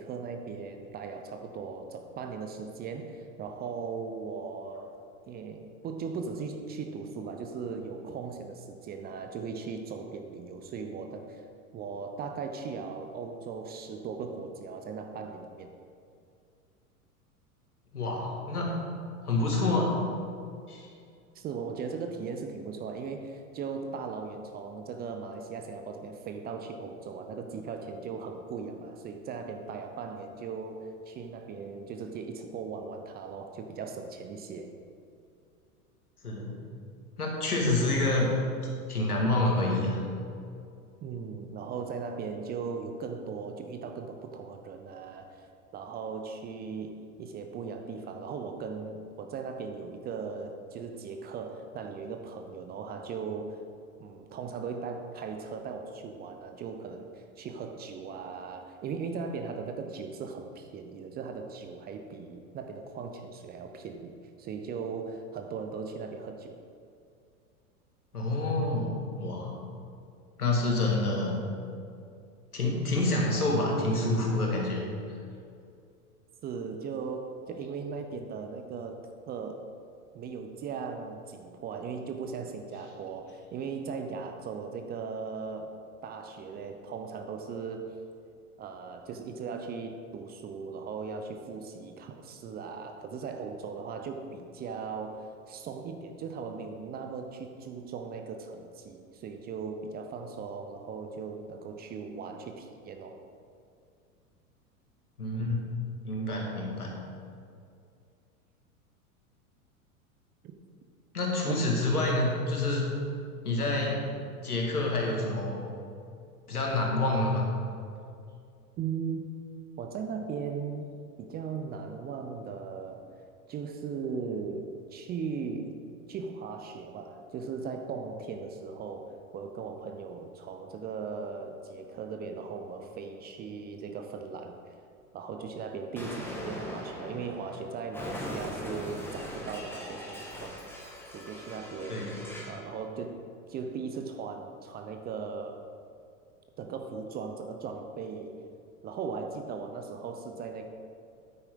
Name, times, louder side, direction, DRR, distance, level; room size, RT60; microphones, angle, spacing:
voice 1, 0.0-4.9 5.3-11.4 11.7-15.7 21.3-34.7 41.0-45.4 45.7-53.6 54.0-64.1 64.4-66.6 76.4-79.0 79.3-79.6 80.1-88.0 88.6-103.2 111.5-111.7 118.8-119.3 119.8-120.9 121.2-123.2 123.5-125.7 126.1-134.8 135.1-140.7 141.1-142.1 142.5-145.6 146.6-148.4 148.8-150.7, right 5 dB, 20° right, 5 dB, 0.6 m, -38 dB
voice 2, 17.9-18.8 19.2-20.0 20.7-20.9 36.2-36.5 37.2-38.3 38.9-40.0 68.1-69.5 70.4-71.4 72.5-74.8 105.2-105.6 106.0-106.9 111.1-112.9 113.4-114.0 114.4-115.6 116.5-117.4 141.9-142.2, left 2 dB, 80° left, -1 dB, 2.1 m, -27 dB
Explosion, 135.9-142.6, equal, 5° left, 1.9 m, -40 dB
9.5 x 8.9 x 3.7 m, 2.4 s
figure-of-eight pair, 90°, 44 cm